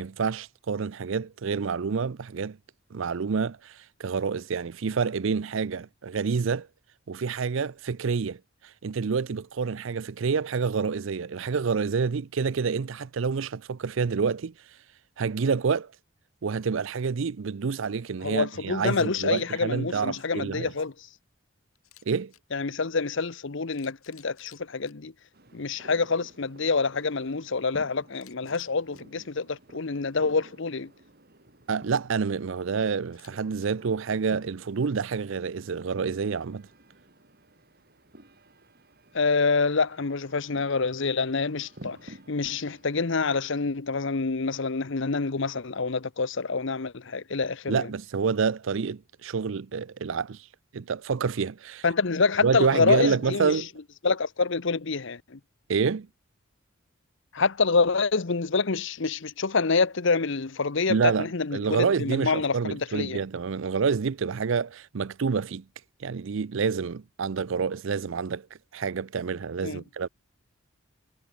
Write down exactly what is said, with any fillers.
ينفعش تقارن حاجات غير معلومة بحاجات معلومة كغرائز. يعني في فرق بين حاجة غريزة وفي حاجة فكرية. انت دلوقتي بتقارن حاجة فكرية بحاجة غرائزية. الحاجة الغرائزية دي كده كده انت حتى لو مش هتفكر فيها دلوقتي هتجيلك وقت وهتبقى الحاجة دي بتدوس عليك ان هو هي هي الفضول ده عايزة ملوش اي دلوقتي حاجه حالا ملموسه، مش تعرف حاجه ايه اللي ماديه هيحصل. خالص. ايه؟ يعني مثال زي مثال الفضول انك تبدا تشوف الحاجات دي، مش حاجه خالص ماديه ولا حاجه ملموسه ولا لها علاقه، ملهاش عضو في الجسم تقدر تقول ان ده هو الفضول يعني. أه لا، انا م- ما هو ده في حد ذاته حاجة. الفضول ده حاجة غرائز غرائزية عامة. أه لا، أنا ما بشوفهاش انها غريزيه، لان هي مش مش محتاجينها علشان انت مثلا مثلا ان احنا ننجو مثلا او نتكاثر او نعمل حاجه الى اخره لا، يعني. بس هو ده طريقة شغل آه، العقل. انت فكر فيها. فانت بالنسبه لك حتى دلوقتي واحد جه قال الغرائز لك دي مثلا مش بالنسبه لك افكار بنتولد بيها يعني. ايه؟ حتى الغرائز بالنسبه لك مش مش بتشوفها ان هي بتدعم الفرضيه لا بتاعت ان لا، احنا بنتولد الغرائز دي مش بمجموعه من افكار الافكار بتتولد الداخليه بيها يعني. تماما. الغرائز دي بتبقى حاجه مكتوبه فيك. يعني دي لازم عندك غرائز، لازم عندك حاجه بتعملها، لازم مم. الكلام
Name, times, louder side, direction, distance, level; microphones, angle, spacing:
voice 1, 0.0-2.6 2.9-6.7 7.1-14.5 15.2-15.9 16.4-20.7 22.1-22.3 31.7-36.7 47.7-50.5 50.7-51.8 52.4-53.7 55.7-56.1 60.9-65.6 66.0-68.5 68.7-70.1, right 5 dB, 65° right, 0.5 m, -28 dB
voice 2, 18.2-20.9 22.5-25.1 25.5-30.9 39.1-47.9 51.8-53.5 54.0-55.4 57.3-63.2 69.6-69.8, left 4 dB, 60° left, 0.9 m, -27 dB
Camera, 18.8-19.1 19.3-19.4 21.7-22.4 23.3-23.4 23.7-24.9 28.1-29.0 33.0-33.7, left 13 dB, 80° left, 5.2 m, -56 dB
sound 1, 25.3-43.7, right 1 dB, 45° right, 4.5 m, -52 dB
head